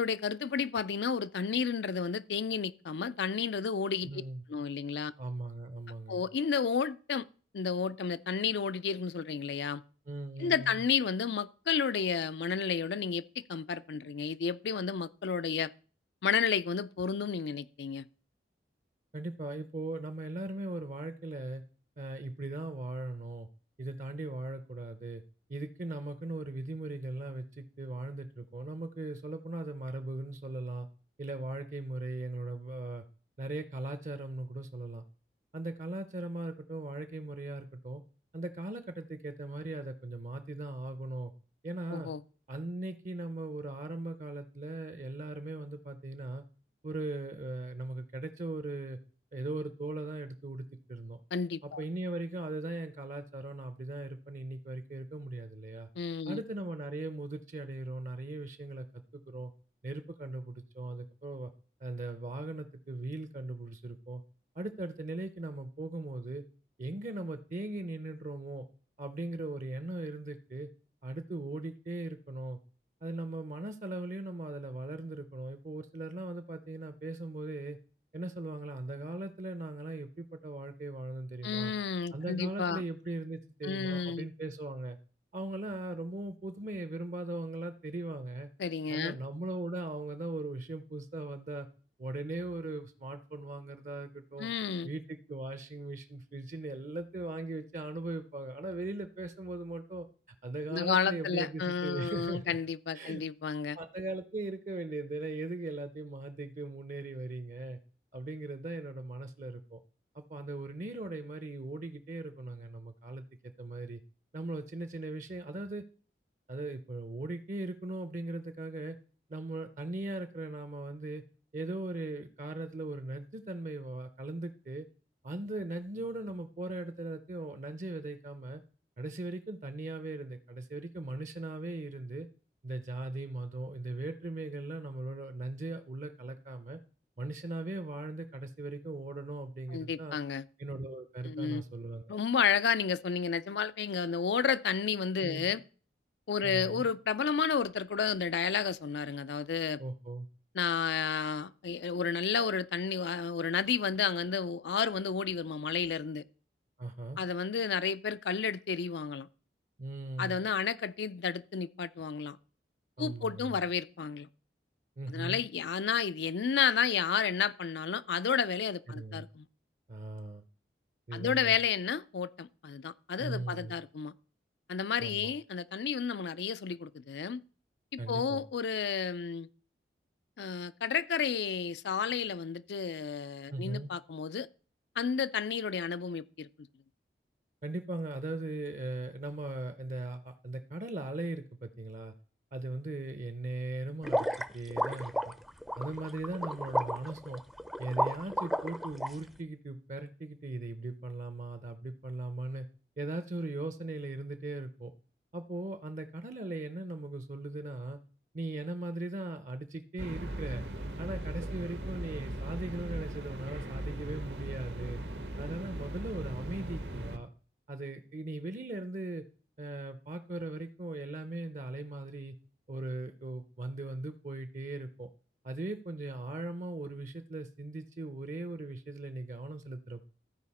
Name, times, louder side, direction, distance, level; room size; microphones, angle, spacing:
voice 1, 0.0-4.1 4.5-5.1 6.1-7.2 7.5-9.8 10.4-13.2 13.5-15.7 16.2-18.0 41.9-42.2 51.3-51.8 56.0-56.4 81.4-82.8 83.6-84.3 88.6-89.2 94.4-94.9 100.7-103.8 139.7-140.4 141.2-141.6 142.1-145.6 146.3-149.8 150.5-156.2 157.2-159.3 160.2-162.4 163.0-164.3 165.1-169.5 171.1-174.1 174.7-177.4 177.9-179.5 180.4-184.5 185.0-186.5, left 6 dB, 80° left, 0.4 m, -31 dB
voice 2, 4.0-4.4 5.2-6.2 10.1-10.8 19.1-21.6 22.0-23.5 23.8-25.2 25.5-30.9 31.2-33.0 33.4-35.0 35.5-38.0 38.3-41.3 41.6-42.1 42.5-46.4 46.8-49.0 49.3-51.2 51.6-55.9 56.3-59.5 59.8-61.5 61.8-64.2 64.5-66.4 66.8-68.6 69.0-70.7 71.0-72.6 73.0-77.8 78.1-81.7 82.1-85.0 85.3-88.5 88.9-91.7 92.0-94.5 94.8-100.1 100.4-102.6 102.9-103.2 103.7-107.8 108.1-109.8 110.1-113.2 113.6-114.0 114.3-115.8 116.5-119.0 119.3-121.2 121.5-124.9 125.2-128.6 129.0-132.3 132.6-136.8 137.2-140.2 140.6-142.2 145.2-145.5 146.4-146.9 149.8-150.3 156.8-157.2 159.8-160.4 163.0-163.6 165.0-165.4 168.9-169.3 169.9-170.4 171.1-171.6 173.2-173.8 175.0-175.3 178.0-178.4 183.5-183.9 187.6-192.1 192.5-194.3 194.5-195.3 195.8-197.4 197.8-202.7 203.0-204.9 205.3-208.0 208.3-210.6 211.0-215.0 215.4-217.3 217.7-219.2 219.6-222.3 222.7-225.1 225.4-230.1, right 2 dB, 45° right, 0.6 m, -39 dB
sound 1, 194.0-199.1, equal, ahead, 0.4 m, -32 dB
sound 2, 210.0-217.2, right 1 dB, 80° right, 1.2 m, -38 dB
14.5 x 5.0 x 4.2 m
head